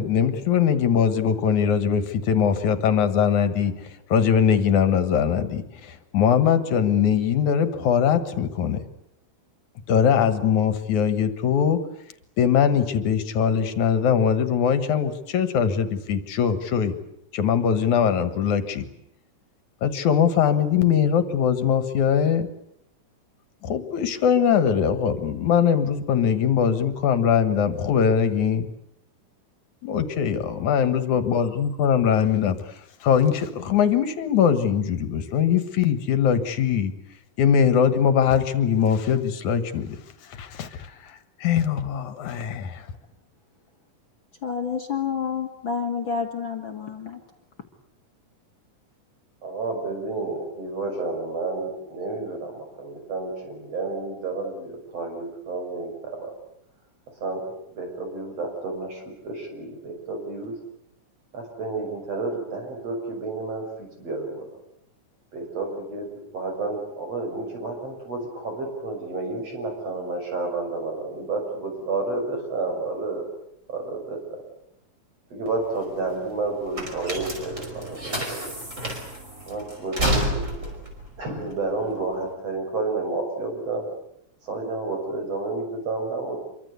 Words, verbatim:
نمیتونی با نگین بازی بکنی، راجع به فیت مافیات هم نظر ندی، راجع به نگین هم نظر ندی. محمد جان نگین داره پارت میکنه، داره از مافیای تو به منی که بهش چالش ندادم اومده رو مایکم گفت چرا چالش دادی فیت شو شوی که من بازی نبرم رو لاکی. بعد شما فهمیدی مهراد تو بازی مافیاه. خب اشکالی نداره آقا، من امروز با نگین بازی میکنم رای میدم. خوبه نگین؟ اوکی آقا، من امروز با بازی میکنم رای میدم تا اینکه خب مگه میشه این بازی اینجوری باشه؟ من یه فیت یه لاکی یه مهرادی ما به هر کی میگی مافیا دیسلایک میده. ای بابا ای. چالشم برمیگردونم به محمد. آقا ببین ایوا جان، من نمیدونم آخه میفهم چی میگم، این زبان تارگت کنم نمیفهمم. مثلا بهتا دیروز رفتار مشروط داشتی، بهتا دیروز رفت به نگین طرف ده دار که بین من فیت بیاره بالا. بهتا بگه باید من آقا این که باید من تو بازی کاور کنه دیگه، مگه میشه نفهمه من شهروندم الان؟ این باید تو بازی آره بخم آره آره بخم دیگه، باید تا دندون من رو بازی کاور میشه. من تو بازی برام راحت ترین کاری من مافیا بودم، سایدم با تو ادامه میدادم، همون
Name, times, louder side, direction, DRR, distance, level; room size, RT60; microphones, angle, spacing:
voice 1, 0.0-8.8 9.9-11.8 12.4-16.9 17.3-18.9 19.8-22.5 23.6-28.7 29.8-32.7 33.0-36.9 37.4-40.0 40.3-42.9, left 7 dB, 75° left, 11 dB, 3.0 m, -21 dB
voice 2, 44.4-47.2, left 6 dB, 45° left, 4 dB, 2.5 m, -29 dB
voice 3, 49.4-56.4 57.2-60.6 61.3-64.5 65.3-73.3 73.7-74.5 75.3-78.4 79.5-80.7 81.2-83.9 84.4-86.4, right 3 dB, 55° right, 3 dB, 7.4 m, -31 dB
sound 1, 75.5-82.3, right 1 dB, 25° right, 5.7 m, -30 dB
26.5 x 24.0 x 8.3 m, 0.76 s
omnidirectional pair, 3.5 m